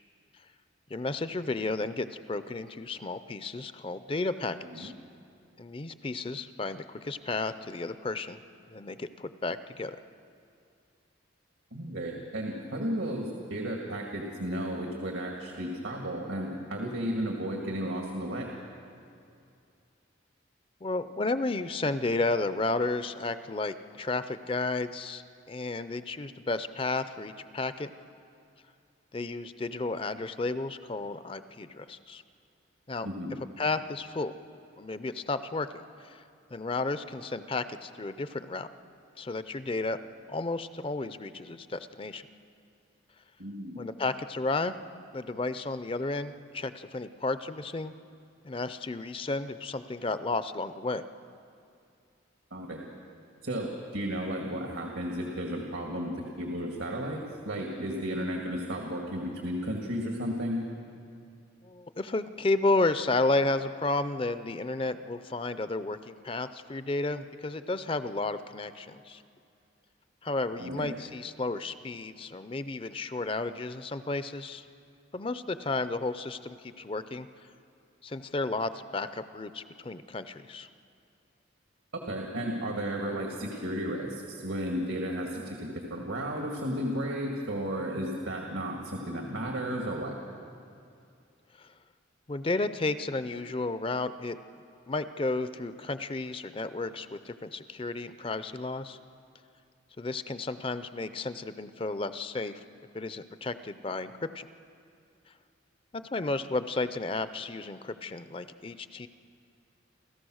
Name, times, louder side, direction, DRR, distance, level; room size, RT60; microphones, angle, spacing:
voice 1, 0.9-4.9 5.6-8.4 8.7-10.0 20.8-25.2 25.5-27.9 29.1-32.2 32.9-33.1 33.6-34.3 34.8-36.2 36.5-38.7 39.2-40.0 40.3-42.2 43.8-44.8 45.1-47.9 48.4-51.0 61.6-69.2 70.2-74.6 75.1-77.3 78.0-80.7 91.6-91.7 92.3-94.4 94.9-99.0 100.0-102.6 102.9-104.5 105.9-109.1, left 3 dB, 25° left, 12 dB, 0.5 m, -32 dB
voice 2, 11.7-18.5 33.0-33.3 43.4-43.8 52.5-52.9 53.4-60.6 70.6-70.9 82.1-90.2, equal, 85° right, 0 dB, 2.2 m, -33 dB
29.5 x 14.0 x 6.4 m, 2.5 s
head